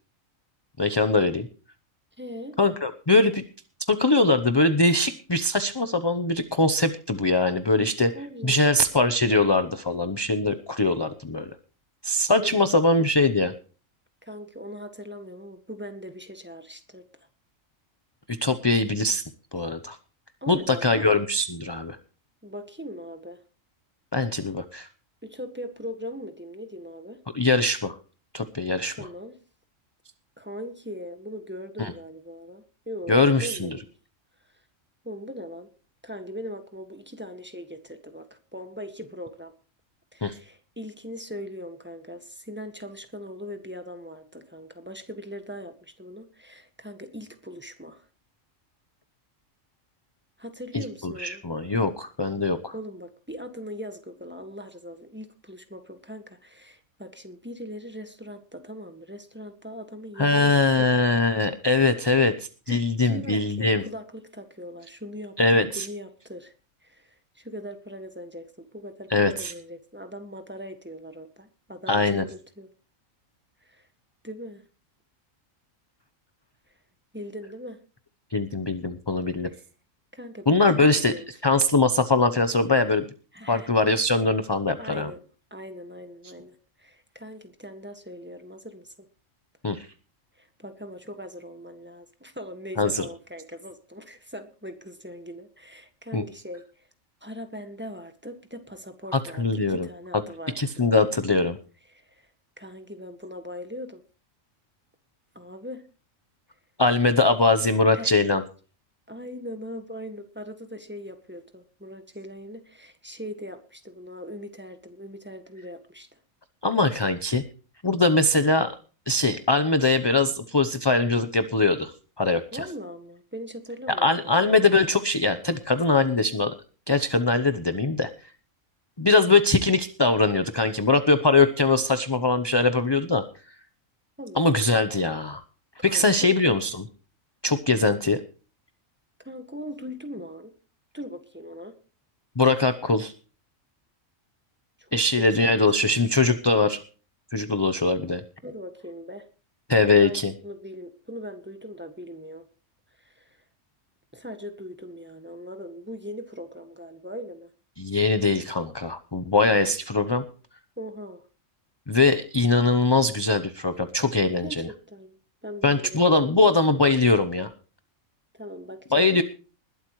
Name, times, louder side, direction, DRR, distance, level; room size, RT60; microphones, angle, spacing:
voice 1, 0.8-1.5 2.6-3.4 3.9-8.1 8.4-11.5 12.0-13.5 18.4-19.2 19.5-20.0 20.5-22.0 24.1-24.9 27.3-28.0 28.3-29.0 31.8-31.9 33.1-33.7 40.2-40.3 50.7-52.7 60.2-63.8 65.4-65.9 69.1-69.5 71.9-72.3 78.3-79.5 80.5-81.1 81.4-83.0 83.5-85.1 89.6-89.9 92.8-93.0 96.1-96.2 99.1-99.9 100.6-101.6 106.8-108.4 116.6-117.4 117.8-118.7 119.1-122.6 124.0-126.5 126.9-128.1 129.0-133.2 134.4-135.4 135.8-136.8 137.4-138.2 142.4-143.1 144.9-146.8 147.3-148.2 149.7-150.3 157.8-160.2 161.9-164.7 165.6-167.5 168.9-169.2, left 3 dB, 25° left, 10 dB, 0.7 m, -22 dB
voice 2, 2.2-2.6 8.1-8.7 12.4-13.1 14.2-17.1 20.4-21.3 22.4-23.4 25.2-27.2 28.9-29.4 30.4-33.9 35.0-35.7 36.0-39.5 40.1-48.1 50.4-51.4 52.7-60.9 62.7-66.5 66.8-72.7 73.6-73.9 74.2-74.6 77.1-77.8 79.4-79.6 80.1-81.3 83.3-83.7 84.8-85.2 85.5-89.1 90.4-96.9 97.2-101.0 101.9-102.3 102.6-104.0 105.4-105.9 107.9-108.2 109.1-116.2 122.5-124.5 134.2-134.8 135.8-136.7 139.2-140.5 140.9-141.7 142.9-143.0 144.8-145.9 148.4-149.3 150.0-152.5 153.0-153.4 154.1-157.5 160.8-161.3 164.4-166.3 168.3-169.2, equal, 10° right, 7 dB, 1.6 m, -40 dB
20.5 x 12.0 x 3.1 m, 0.36 s
omnidirectional pair, 1.4 m